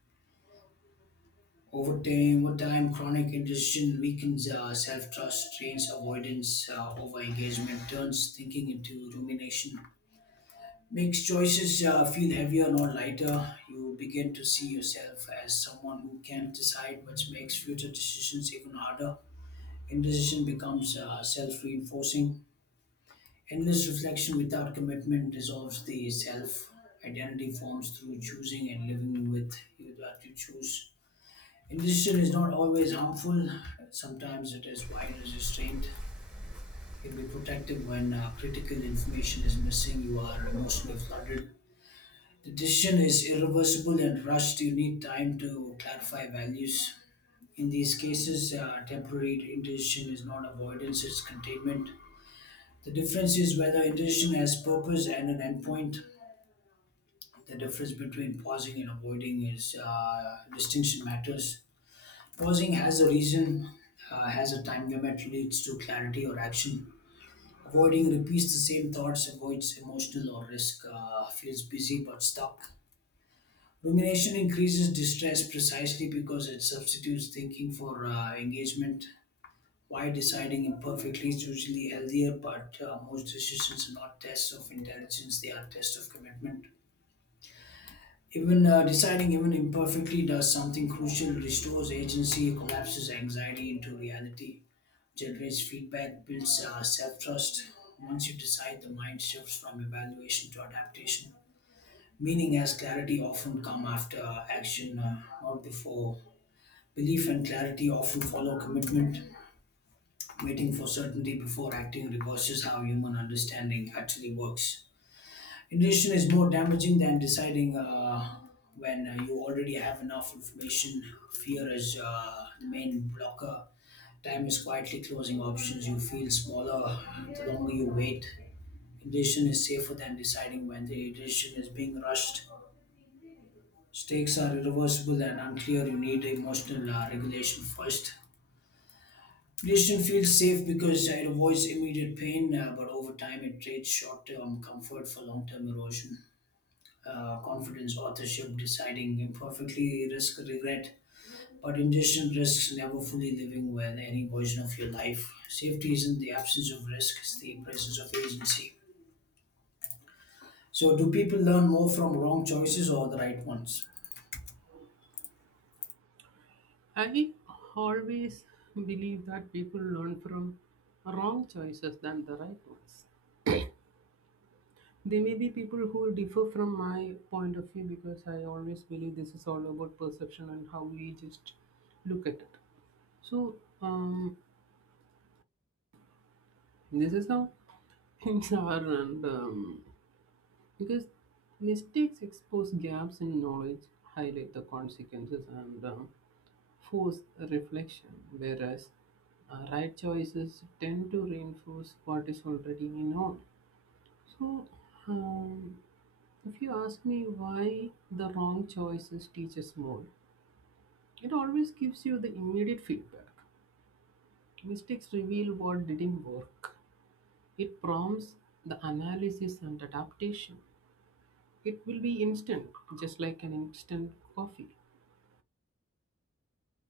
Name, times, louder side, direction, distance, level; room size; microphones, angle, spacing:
voice 1, 1.7-9.9 10.5-19.2 19.9-22.4 23.5-30.9 31.3-36.0 37.0-41.5 41.8-42.1 42.4-47.0 47.6-56.3 57.3-61.6 61.9-72.7 73.8-79.1 79.9-86.7 87.4-94.6 95.2-101.4 101.9-106.2 107.0-109.5 110.2-114.8 115.1-123.7 123.9-128.5 129.0-132.7 133.2-133.5 133.9-138.2 139.1-139.3 139.6-146.2 147.0-158.7 160.4-163.8, left 4 dB, 50° left, 0.6 m, -31 dB
Wind, 34.8-41.4, equal, 5° right, 0.5 m, -36 dB
voice 2, 166.9-168.4 168.7-170.5 171.0-172.8 173.5-173.7 175.0-181.3 182.0-182.4 183.2-184.3 186.9-187.8 188.2-189.8 190.8-191.1 191.6-193.8 194.1-196.1 196.8-198.9 199.5-203.4 204.4-204.7 204.9-205.8 206.4-210.1 211.2-213.2 214.6-216.7 217.6-218.4 218.6-220.6 221.6-224.7, right 4 dB, 90° right, 0.4 m, -34 dB
2.4 x 2.1 x 3.0 m
head